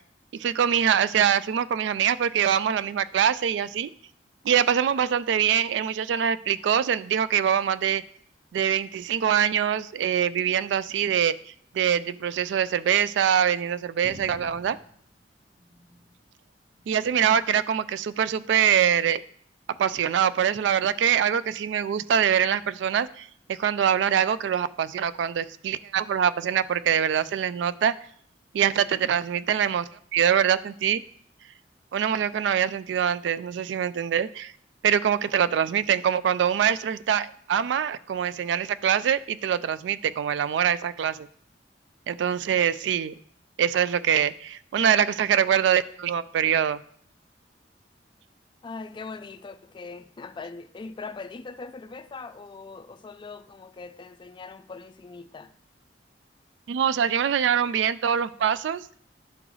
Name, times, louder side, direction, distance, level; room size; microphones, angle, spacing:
voice 1, 0.3-3.9 4.4-8.0 8.5-11.3 11.7-14.8 16.9-19.2 19.7-27.9 28.5-31.0 31.9-34.5 34.8-41.3 42.1-43.1 43.6-46.8 56.7-58.8, right 8 dB, 85° right, 0.3 m, -24 dB
sound 1, 14.0-16.3 16.6-17.6 18.4-18.8 19.8-20.0, equal, 40° right, 1.1 m, -50 dB
voice 2, 48.6-55.5, left 4 dB, 25° left, 0.3 m, -41 dB
11.0 x 3.8 x 3.1 m
head